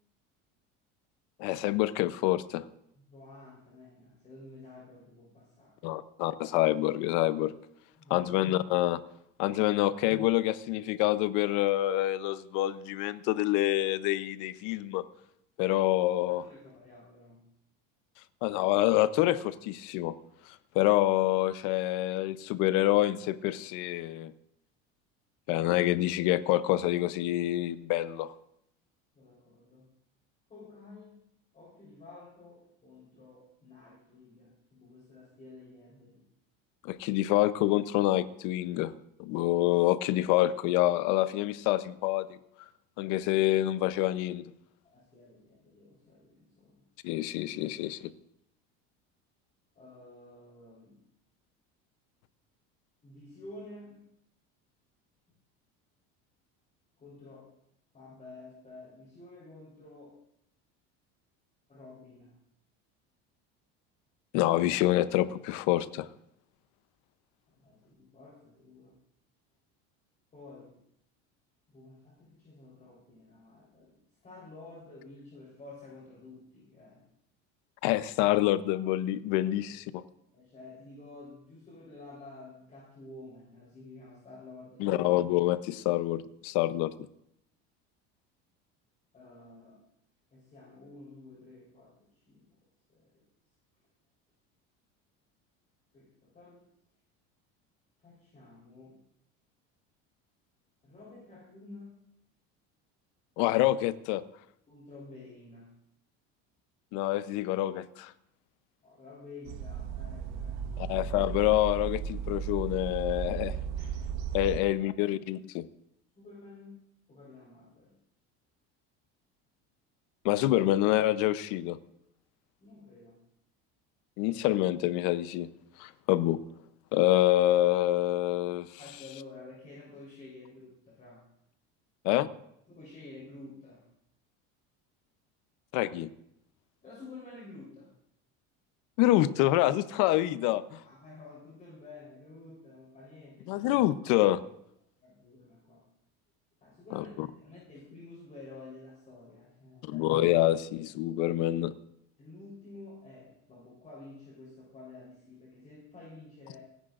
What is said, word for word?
Eh, Cyborg è forte. novanta, eh, secondo me Cyborg può passare. No, no, Cyborg, Cyborg. Ant-Man, eh, Ant-Man, ok, quello che ha significato per eh, lo svolgimento delle- dei, dei film, però... L'attore è trapagliato però. ah, no, l'attore è fortissimo, però c'è il supereroe in sé per sé, cioè, non è che dici che è qualcosa di così bello. Sono d'accordo. Hawkeye, Occhio di Falco contro Nightwing. Tipo questa è la sfida degli ebeti. Occhio di Falco contro Nightwing. Boh, Occhio di Falco, ja, alla fine mi stava simpatico, anche se non faceva niente. La sfida degli ebeti, questa la vita, insomma. Sì, sì, sì, sì, sì. Ehm, Visione contro... Vabbè, aspetta. Visione contro Robin. No, Visione è troppo più forte. Vabbè, sì, di forza sicuro. Poi, boh, ma il fatto è che ce ne sono troppi nella Marvel. Star-Lord vince per forza contro tutti. Cioè, Eh, Star-Lord è bolli- bellissimo. Eh, cioè, ti dico, giusto per levarla Catwoman, così mi chiama Star-Lord, No, vince. vabbè, metti Star-Lord. Star-Lord. Eh, e siamo uno, due, tre, quattro, cinque, sei, sette. Facciamo Rocket Raccoon Oh, Rocket. contro Bane. No, io ti dico Rocket. No, però Bane già, eh, come... Eh, fa- però Rocket il procione è, è- è il migliore di tutti. Superman o Capitano Marvel? Ma Superman non era già uscito? Non credo. Inizialmente mi sa di sì. Vabbè. Eh, Infatti allora, perché non puoi scegliere Groot, fra... eh? Tu puoi scegliere Groot. Tra chi? Tra Superman e Groot. Groot, fra tutta la vita. Ah, però tutto il bene, Groot, non fa niente, Ma c'è... Groot! Guarda Superman qua. Ah, Superman Vabbè. veramente è il primo supereroe della storia. Cioè, Poi, ah, sì, Superman. l'ultimo è, vabbè, qua vince questo qua della D C, perché se fai vincere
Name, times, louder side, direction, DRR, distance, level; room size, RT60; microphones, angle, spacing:
voice 1, 1.4-2.7 5.8-7.5 8.1-9.0 9.4-15.1 15.6-16.4 18.4-20.2 20.7-24.3 25.5-28.3 36.8-38.9 39.2-42.3 43.0-44.5 47.0-48.1 64.3-66.1 77.8-79.8 84.8-86.9 103.4-104.2 106.9-108.1 110.8-113.6 114.3-115.7 120.2-121.8 124.2-125.5 125.8-126.5 126.9-128.7 132.0-132.3 135.7-136.1 139.0-140.8 143.5-144.4 146.9-147.3 149.8-151.8, left 15 dB, 70° left, 14 dB, 0.8 m, -27 dB
voice 2, 2.9-6.0 8.0-8.3 16.3-17.4 29.2-29.9 30.5-31.2 31.5-36.3 44.8-46.8 49.7-51.0 53.0-54.0 57.0-57.5 57.9-60.2 61.7-62.4 67.5-69.0 70.3-70.8 71.7-74.0 74.2-77.0 79.6-79.8 80.3-85.0 89.1-89.8 90.3-92.5 92.9-93.3 95.9-96.7 98.0-99.0 100.8-102.0 104.7-105.7 108.8-111.0 114.4-115.1 116.2-116.8 117.1-117.9 122.6-123.2 128.8-131.2 132.7-133.9 136.8-137.9 140.8-143.7 145.0-145.9 146.6-149.9 152.2-156.6, left 3 dB, 25° left, -6 dB, 4.0 m, -51 dB
sound 1, 109.5-114.6, right 7 dB, 55° right, 0.8 m, -35 dB
29.5 x 10.0 x 2.5 m, 0.75 s
cardioid pair, 145°, 31 cm